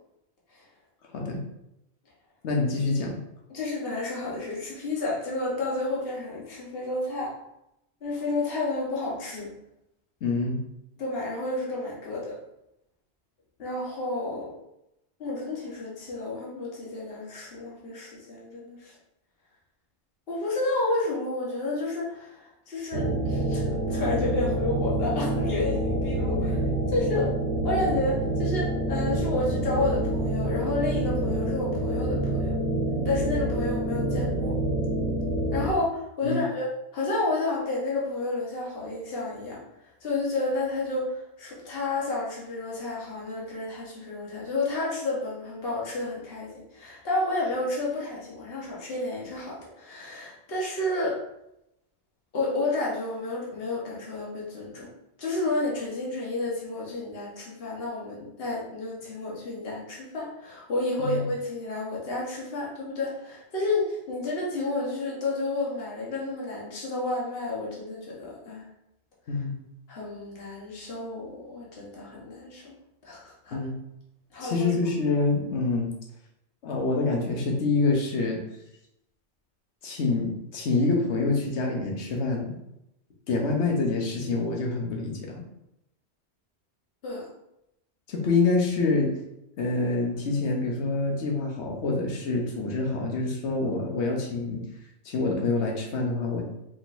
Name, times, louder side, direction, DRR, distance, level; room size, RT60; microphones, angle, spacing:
voice 1, 2.4-3.2 10.2-10.6 36.2-36.4 61.0-61.3 69.3-69.5 73.5-73.8 74.4-75.9 76.6-78.4 79.8-82.6 83.3-85.4 88.1-89.1 89.6-94.6 95.0-96.4, left 3 dB, 80° left, 0 dB, 1.2 m, -26 dB
voice 2, 3.5-7.3 8.0-9.5 11.0-12.4 13.6-14.5 15.2-18.9 20.3-26.6 26.9-27.3 27.6-32.5 33.0-34.6 35.5-39.6 40.0-51.2 52.3-54.9 55.2-68.7 69.9-72.7 73.0-73.6 74.3-74.7 87.0-87.2, left 2 dB, 60° left, -5 dB, 1.4 m, -31 dB
sound 1, 22.9-35.7, right 1 dB, 90° right, 1.1 m, -27 dB
5.3 x 3.7 x 2.6 m, 0.84 s
omnidirectional pair, 1.1 m